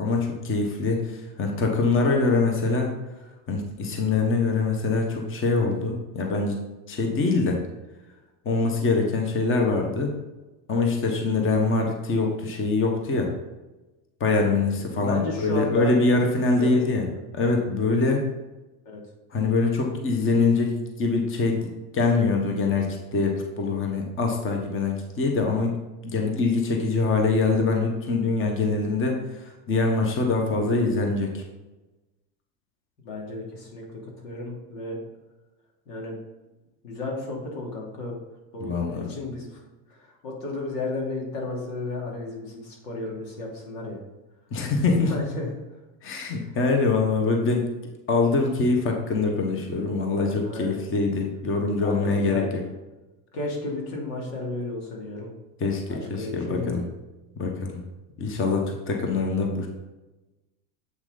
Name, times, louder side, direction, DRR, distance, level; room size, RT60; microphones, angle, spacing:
voice 1, 0.0-2.9 3.5-6.6 6.9-7.6 8.4-10.1 10.7-13.3 14.2-17.1 17.3-18.2 19.3-25.8 26.0-31.4 38.6-39.1 44.5-45.1 46.0-47.7 48.1-52.6 55.6-56.8 57.4-57.8 58.2-59.7, left 3 dB, 25° left, 2 dB, 1.2 m, -24 dB
voice 2, 15.0-16.0 16.5-17.2 18.8-19.0 33.0-35.0 35.9-36.2 36.8-38.1 38.5-39.6 39.9-44.0 44.8-45.5 46.1-46.6 50.2-50.8 51.8-52.7 53.3-55.3 55.9-56.9, left 2 dB, 85° left, -1 dB, 2.8 m, -33 dB
7.7 x 5.9 x 4.0 m, 1.1 s
supercardioid pair, 125°, 48 cm